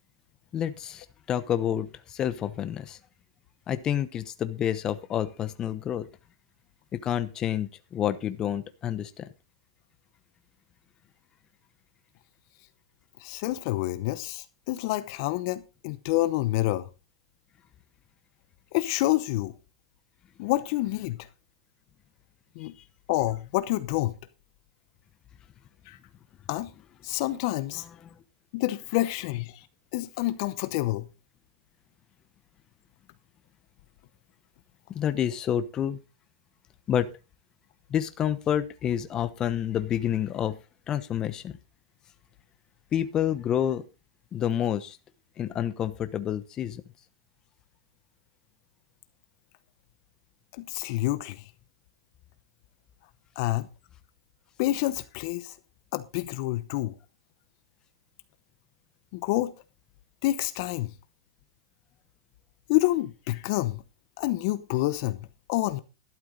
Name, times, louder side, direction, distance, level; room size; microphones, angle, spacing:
voice 1, 0.5-3.0 3.7-6.1 6.9-9.3 22.6-22.7 34.9-36.0 36.9-37.1 37.9-40.6 40.9-41.6 42.9-43.8 44.3-45.0 45.4-46.8, left 10 dB, 25° left, 0.9 m, -28 dB
voice 2, 13.2-16.9 18.7-19.5 20.4-21.3 22.5-22.7 23.1-24.2 25.9-26.0 26.5-26.7 27.0-27.8 28.5-29.7 29.9-31.1 50.6-51.5 53.4-53.7 54.6-55.6 55.9-56.9 59.1-59.5 60.2-60.9 62.7-63.8 64.2-65.8, left 17 dB, 50° left, 0.8 m, -28 dB
12.5 x 11.5 x 3.8 m
supercardioid pair, 145°, 3 cm